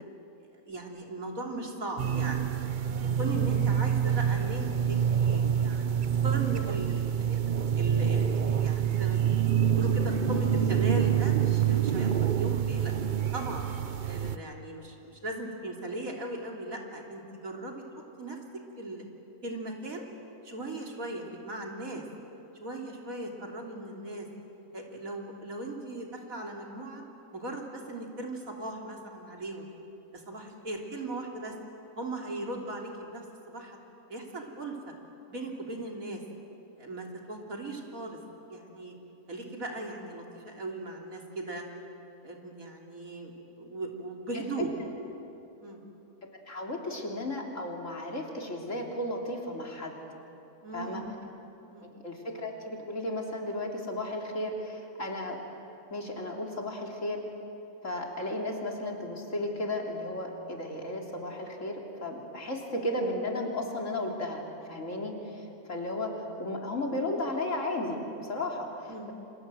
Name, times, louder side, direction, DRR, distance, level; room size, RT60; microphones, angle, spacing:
voice 1, 0.4-2.5 3.0-7.4 7.8-9.3 9.7-12.1 12.4-12.9 13.3-13.7 14.0-17.8 18.2-18.4 18.8-19.0 19.4-20.1 20.4-22.0 22.6-24.3 24.7-27.0 27.3-29.7 30.1-31.6 32.0-33.8 34.1-34.8 35.3-36.2 36.8-38.2 38.5-38.9 39.3-41.6 42.2-44.7 45.6-45.9 50.6-51.2 51.7-51.9 68.9-69.1, right 2 dB, 65° right, 0 dB, 3.7 m, -38 dB
sound 1, 2.0-14.4, right 8 dB, 45° right, 0.6 m, -26 dB
voice 2, 46.5-49.9 50.7-51.0 51.9-55.4 55.9-57.2 57.8-64.4 64.7-69.1, left 1 dB, 55° left, 0 dB, 3.7 m, -34 dB
28.5 x 26.5 x 7.8 m, 2.9 s
omnidirectional pair, 1.5 m